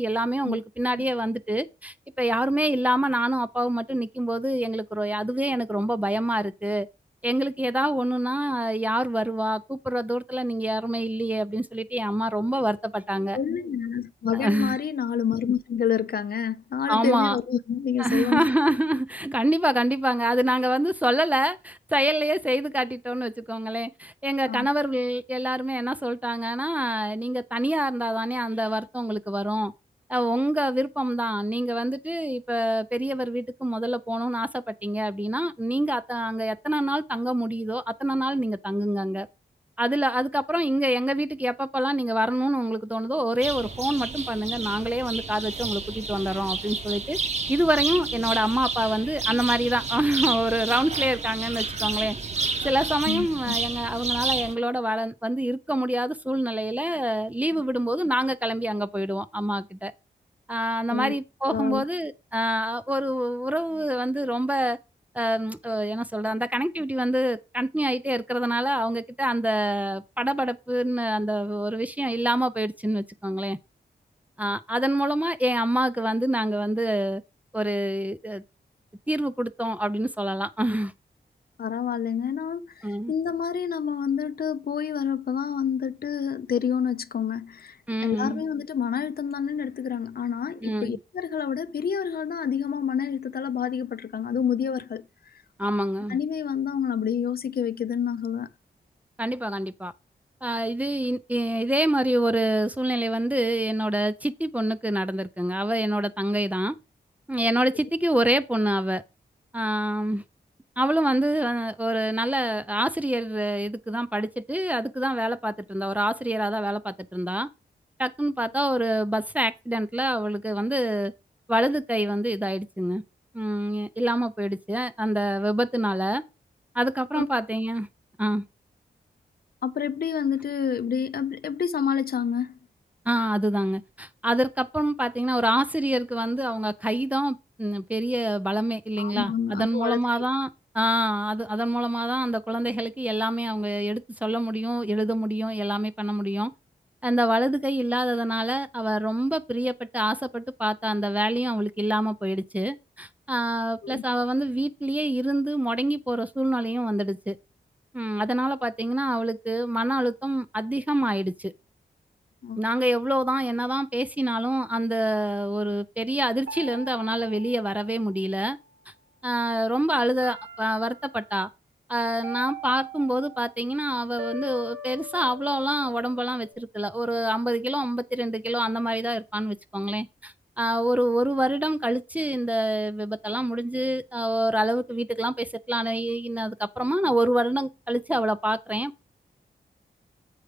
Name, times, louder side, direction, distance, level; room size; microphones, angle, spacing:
voice 1, 0.0-6.9 7.2-13.4 14.3-14.8 16.9-17.4 18.0-29.7 30.1-39.3 39.8-47.2 47.5-52.2 52.6-59.9 60.5-64.8 65.1-73.6 74.4-77.2 77.5-78.4 79.1-80.9 82.8-83.1 87.9-88.4 90.6-91.0 95.6-96.2 99.2-99.9 100.4-106.7 107.3-109.0 109.5-110.2 110.8-117.5 118.0-121.1 121.5-123.0 123.3-126.2 126.7-127.9 128.2-128.4 133.1-146.5 147.0-157.4 157.9-161.5 162.6-168.6 169.2-171.5 171.9-189.0, right 1 dB, 10° right, 0.5 m, -26 dB
voice 2, 13.3-18.5 24.5-24.7 53.1-53.6 60.9-61.2 61.5-61.8 81.6-95.1 96.1-98.5 127.1-127.3 129.6-132.6 139.0-140.0 153.8-154.0 162.4-162.6, left 8 dB, 60° left, 0.6 m, -28 dB
sound 1, 43.4-54.5, right 4 dB, 40° right, 0.9 m, -30 dB
sound 2, 166.5-168.8 170.2-171.2 172.2-173.5 174.2-176.5, equal, 85° right, 1.8 m, -40 dB
8.0 x 4.7 x 5.0 m
wide cardioid pair, 90°, 17 cm